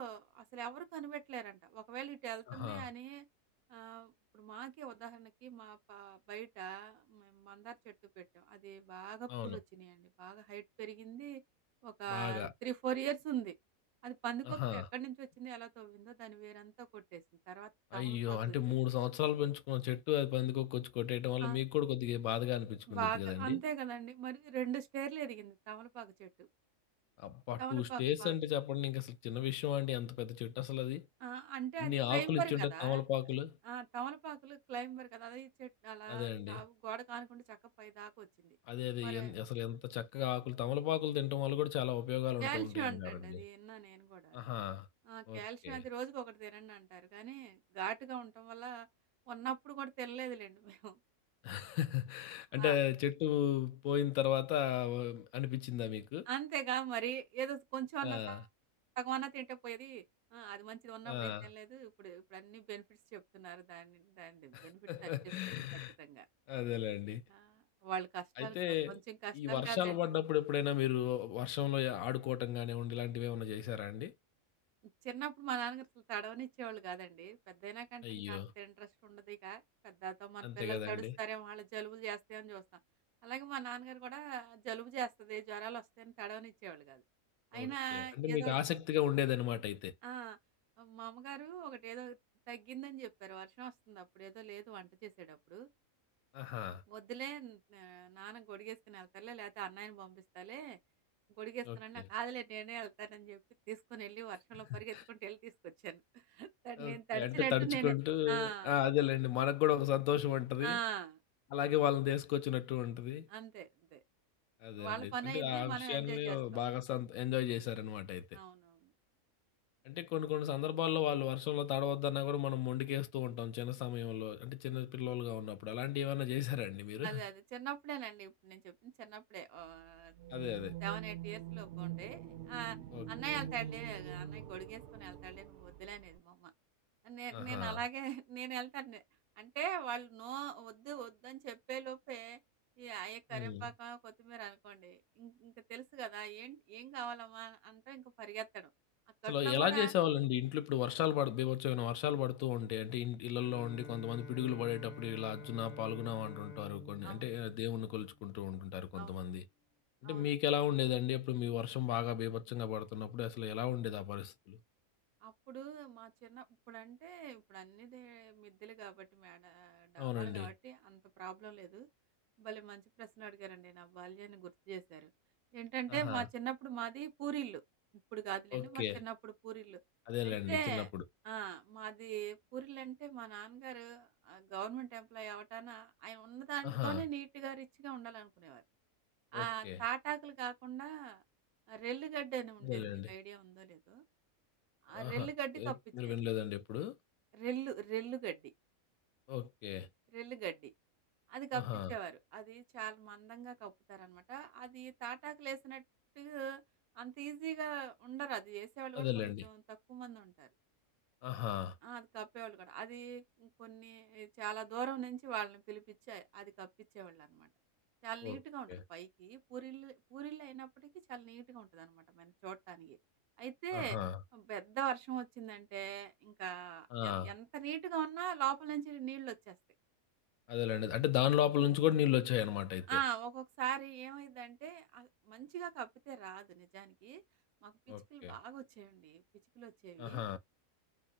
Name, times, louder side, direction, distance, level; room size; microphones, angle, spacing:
voice 1, 0.0-3.2 3.7-11.4 11.8-13.6 14.0-18.5 21.4-21.6 22.9-26.5 27.6-28.3 31.2-33.0 33.6-38.6 39.0-39.3 42.4-44.5 45.1-48.9 49.3-51.0 52.5-52.8 56.3-58.5 59.0-60.0 60.3-62.8 63.1-65.2 65.5-65.6 66.0-66.3 67.3-68.6 68.9-70.0 75.0-82.6 83.2-87.0 87.5-88.6 90.0-90.4 90.8-92.2 92.5-95.7 96.9-100.8 101.4-103.4 103.7-107.9 108.3-108.7 110.6-111.1 113.3-114.0 114.8-116.6 118.3-118.9 127.0-130.1 130.8-132.8 133.1-136.5 137.0-139.0 139.4-142.4 142.8-148.7 149.2-149.9 157.0-157.3 158.9-159.2 160.0-160.4 165.2-171.9 172.4-175.1 175.5-177.6 178.1-179.8 180.2-180.9 181.2-188.6 189.3-191.2 191.7-194.0 194.9-195.8 196.0-196.1 197.3-198.5 200.1-200.7 201.3-205.8 206.2-206.6 207.0-210.5 211.8-216.7 216.9-217.5 218.0-220.7 221.1-223.0 223.4-224.0 224.3-229.6 232.9-237.2 237.6-237.7 238.1-239.2 239.6-240.4, right 10 dB, 85° right, 1.1 m, -43 dB
voice 2, 2.5-2.9 9.3-9.6 12.1-12.5 14.5-14.8 17.9-23.6 27.2-31.1 31.8-33.6 36.1-36.6 38.7-43.4 44.3-44.9 45.3-45.8 51.4-56.3 58.0-58.4 61.1-61.5 64.5-66.0 66.5-67.2 68.4-69.0 69.3-74.1 78.0-78.5 80.4-81.1 87.5-89.9 96.3-96.8 101.7-101.8 104.7-105.0 106.8-110.8 111.5-113.3 114.6-118.4 119.9-127.2 130.3-130.7 132.9-133.4 137.3-137.8 143.3-143.7 149.3-159.4 160.0-164.6 170.0-170.5 175.9-176.2 178.5-179.0 180.1-181.0 186.6-187.0 189.3-189.8 192.6-193.1 194.9-195.3 195.6-197.0 199.3-199.9 201.5-201.9 209.0-209.5 211.2-211.7 218.2-218.4 218.7-218.8 223.7-224.2 226.9-227.3 230.5-233.0 237.9-238.4 240.0-240.4, left 12 dB, 75° left, 1.0 m, -35 dB
sound 1, 130.2-136.2, right 12 dB, 65° right, 0.8 m, -45 dB
Bowed string instrument, 153.4-158.7, left 3 dB, 45° left, 0.5 m, -50 dB
2.8 x 2.8 x 3.8 m
omnidirectional pair, 1.5 m